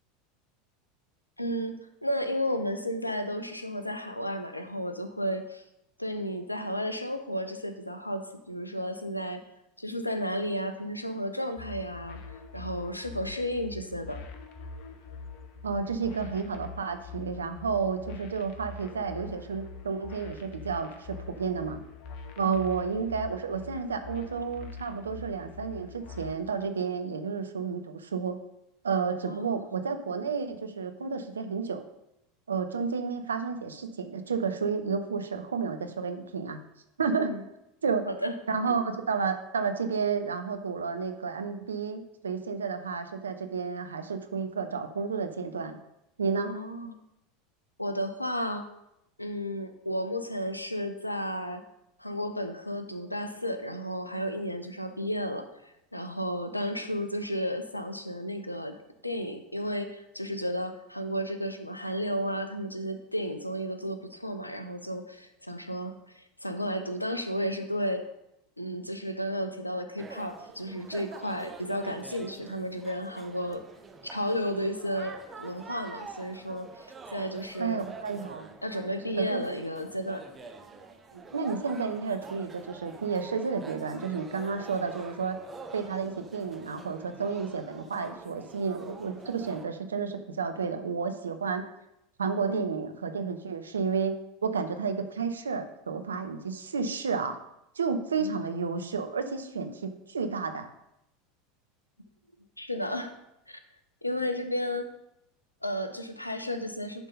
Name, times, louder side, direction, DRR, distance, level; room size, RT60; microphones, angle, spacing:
voice 1, 1.4-1.7 2.0-5.6 6.0-9.4 9.8-12.2 12.5-14.2 22.4-22.6 29.3-29.6 37.2-37.4 38.1-38.3 38.7-38.8 46.5-47.0 47.8-48.7 49.2-51.6 52.0-58.8 59.0-68.0 68.6-73.6 74.0-77.9 78.6-80.2 92.5-92.7 98.2-98.5 102.6-103.1 103.5-103.6 104.0-104.9 105.6-107.1, equal, 85° left, 9 dB, 0.6 m, -33 dB
sound 1, 11.6-26.4, left 4 dB, 50° left, 0.9 m, -44 dB
voice 2, 15.6-21.8 22.4-28.4 28.8-31.8 32.5-36.6 37.0-37.3 37.8-38.0 38.5-45.8 46.2-46.5 77.6-78.5 79.2-79.6 81.1-85.4 85.7-91.7 92.2-94.2 94.4-97.4 97.8-100.7, right 5 dB, 75° right, 8 dB, 0.7 m, -31 dB
sound 2, 70.0-89.7, right 4 dB, 20° right, 0.9 m, -47 dB
10.5 x 3.7 x 5.3 m, 0.84 s
figure-of-eight pair, 80°, 0 cm